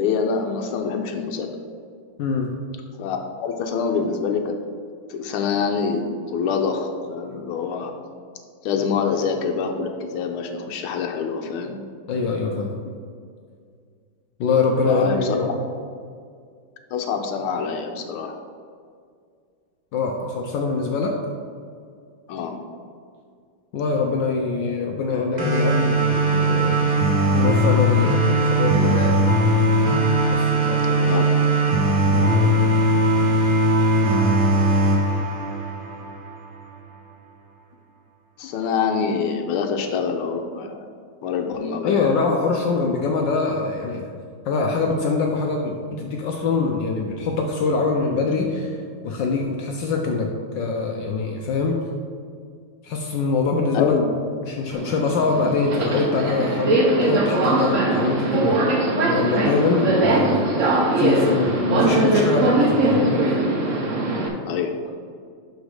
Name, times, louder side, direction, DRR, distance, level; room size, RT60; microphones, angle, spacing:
voice 1, 0.0-1.5 3.0-4.6 5.1-7.9 8.6-11.7 14.8-15.4 16.9-18.4 22.3-22.6 31.0-31.2 32.9-33.0 38.4-40.9 41.2-42.1 53.7-54.0 64.5-64.7, left 6 dB, 90° left, 4 dB, 1.6 m, -25 dB
voice 2, 2.2-2.5 12.1-12.7 14.4-15.6 19.9-21.2 23.7-27.0 27.3-29.2 30.3-31.2 32.0-32.6 33.1-33.4 41.8-44.1 44.4-50.3 50.5-51.8 52.8-54.0 54.4-58.6 59.0-63.2, left 4 dB, 70° left, 1 dB, 1.3 m, -24 dB
sound 1, 25.4-36.4, right 1 dB, 20° right, 1.9 m, -19 dB
Subway metro underground, 54.7-64.3, right 2 dB, 45° right, 1.1 m, -21 dB
11.5 x 4.1 x 4.9 m, 2.2 s
omnidirectional pair, 2.3 m